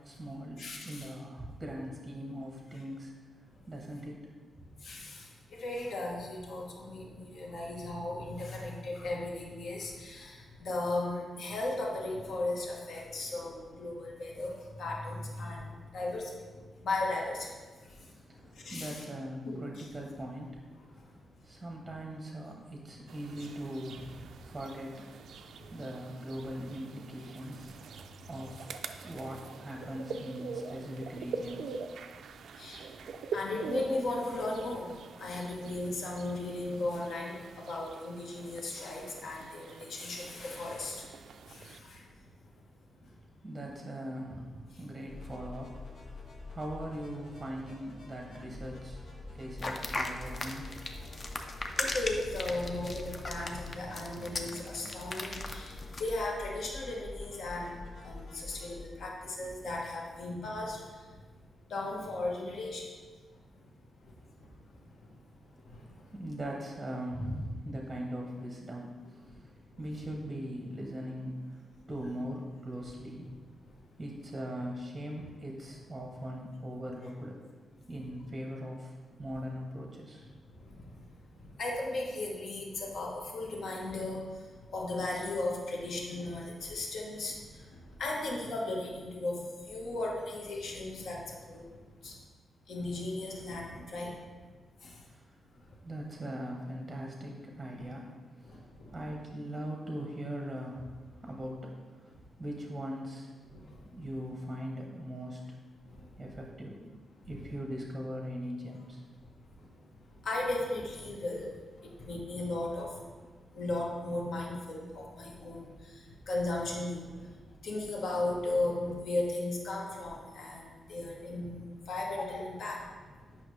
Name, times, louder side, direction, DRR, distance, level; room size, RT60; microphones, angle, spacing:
voice 1, 0.0-4.3 18.0-20.6 20.9-25.4 25.7-27.8 28.3-28.7 29.0-31.8 43.1-46.1 46.5-49.1 49.3-51.3 66.1-71.6 71.9-73.3 74.0-77.4 77.9-78.9 79.2-80.3 95.0-95.4 95.8-98.1 98.4-98.6 98.9-103.3 103.9-105.4 106.2-106.9 107.3-109.0, equal, 10° right, 0 dB, 0.8 m, -41 dB
voice 2, 0.6-1.1 2.7-2.8 4.8-14.5 14.8-16.4 16.8-17.5 17.9-18.0 18.5-19.0 19.4-19.9 23.4-23.5 32.6-32.9 33.3-34.9 35.2-41.1 41.5-42.0 51.8-60.8 61.7-62.9 65.6-65.8 80.6-81.0 81.6-84.3 84.7-91.6 92.0-92.1 92.7-94.1 94.8-95.0 97.7-97.8 98.5-99.0 103.5-103.8 110.2-111.5 111.8-113.0 113.5-117.3 117.6-122.8, left 2 dB, 60° left, -1 dB, 1.1 m, -36 dB
sound 1, 23.1-41.8, right 5 dB, 75° right, 0.3 m, -45 dB
sound 2, 45.1-58.8, left 2 dB, 85° left, 1.8 m, -46 dB
sound 3, 49.6-56.1, left 2 dB, 30° left, 0.5 m, -37 dB
8.6 x 5.6 x 3.2 m, 1.4 s
wide cardioid pair, 175°, 0 cm